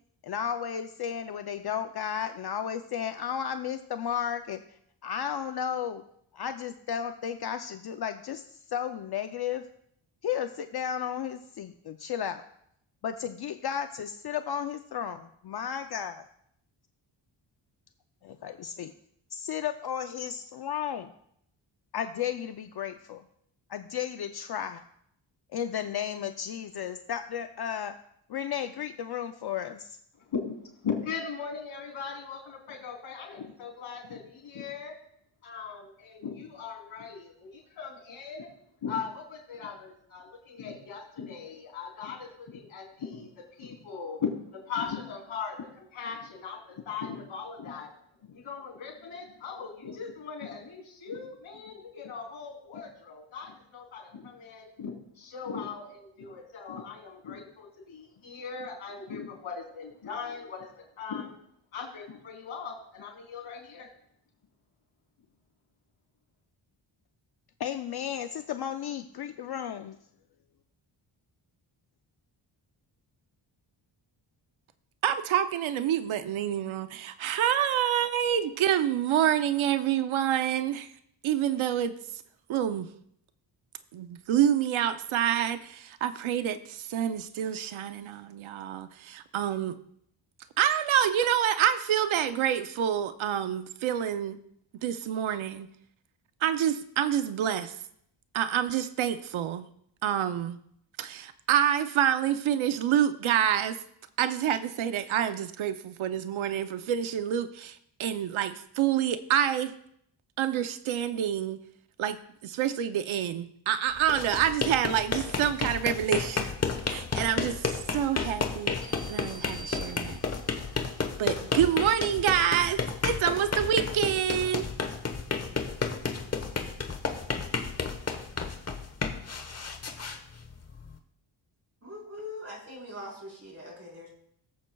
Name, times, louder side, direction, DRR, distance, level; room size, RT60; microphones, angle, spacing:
voice 1, 0.2-6.0 6.3-9.7 10.2-12.4 13.0-16.2 18.2-18.9 19.3-21.1 21.9-23.2 23.7-24.8 25.5-28.0 28.3-30.0 67.6-70.0, left 9 dB, 55° left, 8 dB, 0.5 m, -33 dB
voice 2, 30.2-34.9 35.4-38.5 38.8-47.9 48.2-61.3 61.7-63.9, left 6 dB, 85° left, 1 dB, 3.2 m, -39 dB
voice 3, 75.0-80.9 81.2-81.9 82.5-82.9 83.9-89.8 90.6-94.4 94.8-95.7 96.4-97.7 98.3-99.7 100.0-100.6 101.0-103.8 104.2-109.7 110.4-111.6 112.0-116.5 116.9-118.8 119.1-120.2 121.2-124.7, right 10 dB, 80° right, 11 dB, 0.7 m, -27 dB
sound 1, 114.0-131.0, left 5 dB, 30° left, 1.1 m, -32 dB
sound 2, 118.8-120.6, right 3 dB, ahead, 1.3 m, -45 dB
voice 4, 131.8-134.1, left 1 dB, 30° right, -4 dB, 4.5 m, -42 dB
19.5 x 7.5 x 2.3 m, 0.71 s
wide cardioid pair, 115°, 47 cm